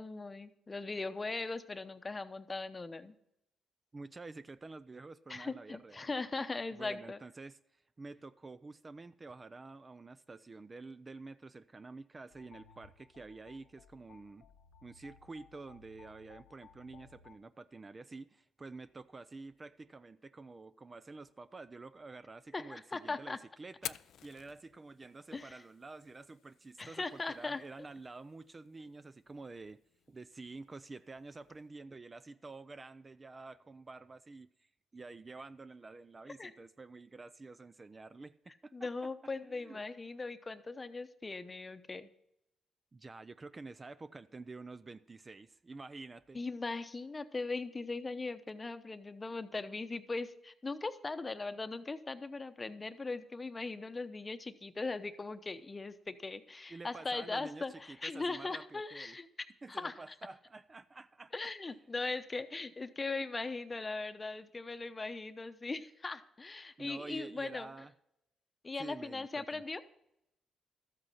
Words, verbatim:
muy los videojuegos, pero nunca se ha montado en una. Mucha bicicleta en los videojuegos, pero nada en la vida real. Bueno, Exacto. entonces me tocó justamente bajar a, a una estación del, del metro cercana a mi casa y en el parque que había ahí, que es como un, un circuito donde había, por ejemplo, niñas aprendiendo a patinar y así, pues me tocó así prácticamente como, como hacen los papás. Yo lo agarraba así como el sillín de la bicicleta y él era así como yéndose para los lados y era súper chistoso porque eran, eran al lado muchos niños así como de de cinco, siete años aprendiendo y él así todo grande ya con barba así y ahí llevándolo en la, en la bici, entonces fue muy gracioso enseñarle. No, pues me imagino. ¿Y cuántos años tiene o qué? Ya, yo creo que en esa época él tendría unos veintiséis, imagínate. Imagínate, veintiséis años y apenas aprendiendo a montar bici, pues nunca es tarde, la verdad, nunca es tarde para aprender, pero es que me imagino los niños chiquitos así como que, y este que, Y le hasta, pasaban los niños hasta, chiquitos así más rápido que él. Se lo pasaban. no, es que, es que me imagino, la verdad, es que me lo imagino, sí. Y, No, y, y y bueno, era... ¿y a Sí, la dime, final dime, se cuéntame. aprendió?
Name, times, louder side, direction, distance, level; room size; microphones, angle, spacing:
voice 1, 0.0-3.1 5.3-7.2 22.5-23.4 25.3-25.6 26.8-27.6 36.4-36.5 38.7-42.1 46.3-59.3 59.7-59.9 61.3-67.7 68.6-69.8, left 3 dB, 25° left, 0.8 m, -39 dB
voice 2, 3.9-6.1 6.7-14.5 14.8-29.8 30.1-38.9 39.4-39.9 42.9-46.4 56.7-59.2 59.6-61.3 66.8-67.9 68.8-69.6, right 3 dB, 25° right, 0.4 m, -49 dB
sound 1, 12.3-17.4, left 6 dB, 90° left, 1.1 m, -61 dB
Fire, 23.7-31.7, left 10 dB, 70° left, 0.3 m, -52 dB
13.0 x 8.0 x 5.6 m
cardioid pair, 90°, 0 cm